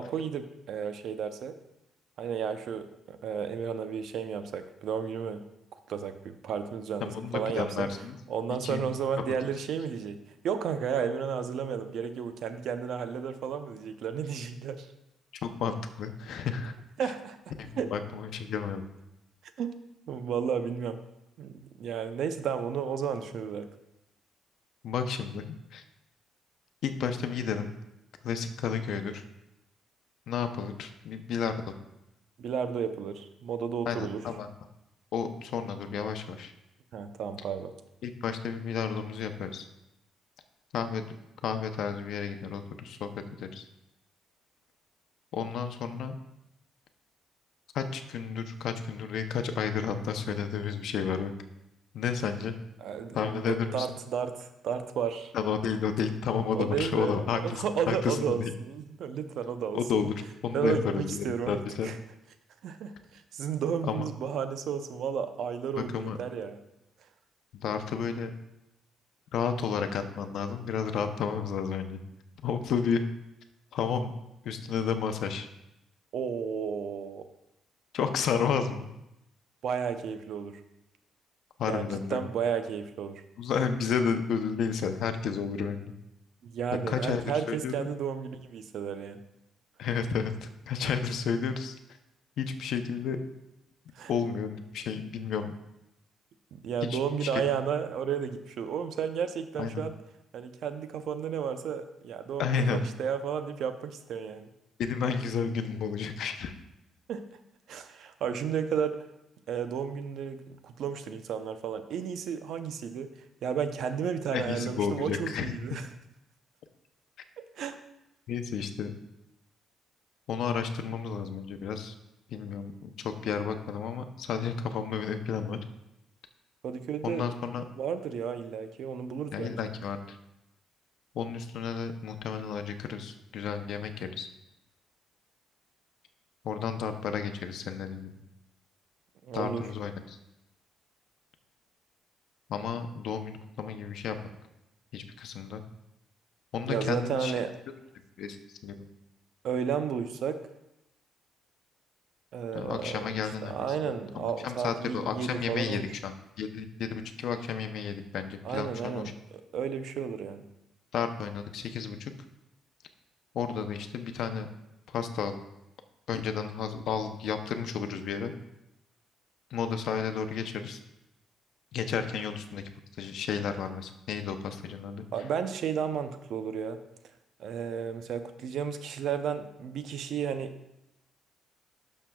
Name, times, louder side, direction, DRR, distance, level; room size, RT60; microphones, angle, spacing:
voice 1, 0.0-1.5 2.2-5.4 5.9-7.9 8.3-10.2 10.4-14.9 17.0-17.4 17.8-17.9 19.6-19.7 20.1-21.0 21.4-23.7 32.4-34.2 36.9-37.7 52.8-55.3 56.6-59.8 60.5-61.5 61.8-62.0 62.6-66.6 76.1-77.2 79.6-80.6 81.7-83.2 86.4-89.2 94.0-94.1 96.5-99.9 100.3-104.5 107.1-107.2 107.7-109.0 109.5-113.1 113.4-115.9 117.6-117.8 126.6-127.3 127.8-129.6 139.2-139.6 146.7-147.5 149.4-150.4 152.3-153.1 153.4-155.9 158.4-159.1 159.5-160.4 175.1-176.8 177.4-180.5, right 7 dB, 75° right, 9 dB, 0.6 m, -33 dB
voice 2, 7.0-8.2 8.6-8.9 9.3-9.4 15.4-16.7 17.0-17.1 17.6-18.8 24.8-25.8 26.8-27.7 28.2-29.2 30.3-31.7 33.9-34.5 35.1-36.5 38.0-39.7 40.7-41.1 41.4-43.1 43.4-43.7 45.3-46.1 47.7-51.3 51.9-52.6 53.1-54.0 55.3-58.5 59.7-60.1 60.4-61.9 63.8-64.1 65.8-66.2 67.5-68.3 69.3-72.0 72.4-73.0 73.7-74.1 74.4-75.5 77.9-78.9 81.6-82.2 83.4-85.9 86.9-87.9 89.8-91.7 92.4-93.2 94.1-95.5 96.8-97.4 99.6-99.8 102.4-102.8 104.8-106.5 114.3-115.8 118.3-118.9 120.3-121.9 122.3-125.6 127.0-127.6 129.3-130.2 131.1-134.3 136.4-138.1 139.3-140.2 142.5-144.2 144.9-145.6 146.5-147.3 147.7-147.8 148.2-148.4 148.6-148.9 152.5-159.1 160.9-162.1 163.3-164.5 164.9-165.4 166.1-168.3 169.5-170.8 171.7-172.6 173.0-175.0, left 6 dB, 75° left, 7 dB, 0.7 m, -32 dB
12.0 x 6.4 x 2.3 m, 0.89 s
cardioid pair, 90°, 0 cm